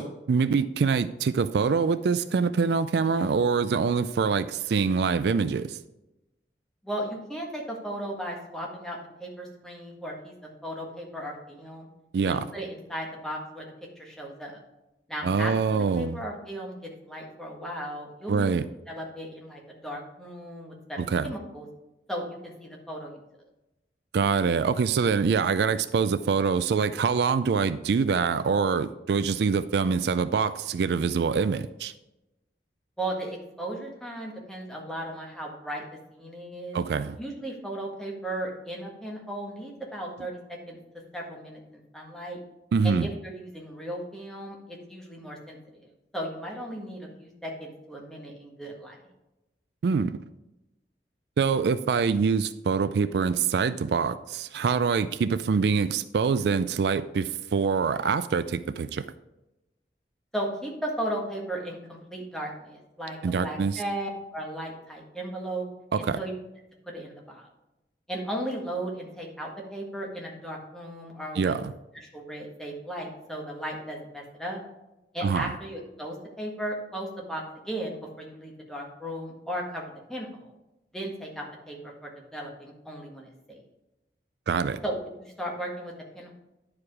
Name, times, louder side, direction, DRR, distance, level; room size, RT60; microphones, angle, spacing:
voice 1, 0.0-5.8 12.1-12.5 15.2-16.2 18.3-18.7 21.0-21.3 24.1-31.9 36.7-37.2 42.7-43.1 49.8-50.2 51.4-59.0 63.2-63.8 65.9-66.2 71.4-71.7 75.2-75.5 84.5-84.8, right 5 dB, 70° right, 13 dB, 0.3 m, -25 dB
voice 2, 6.8-10.3 10.6-11.9 12.2-14.6 15.1-18.5 18.9-21.7 22.1-23.2 33.0-35.8 36.1-36.8 37.2-40.8 41.1-42.4 42.8-45.8 46.1-49.1 60.3-65.6 66.2-66.3 66.8-67.5 68.1-71.6 71.9-74.6 75.1-80.5 80.9-83.6 84.8-86.3, right 1 dB, 5° left, -2 dB, 1.6 m, -36 dB
10.0 x 4.9 x 4.8 m, 0.95 s
head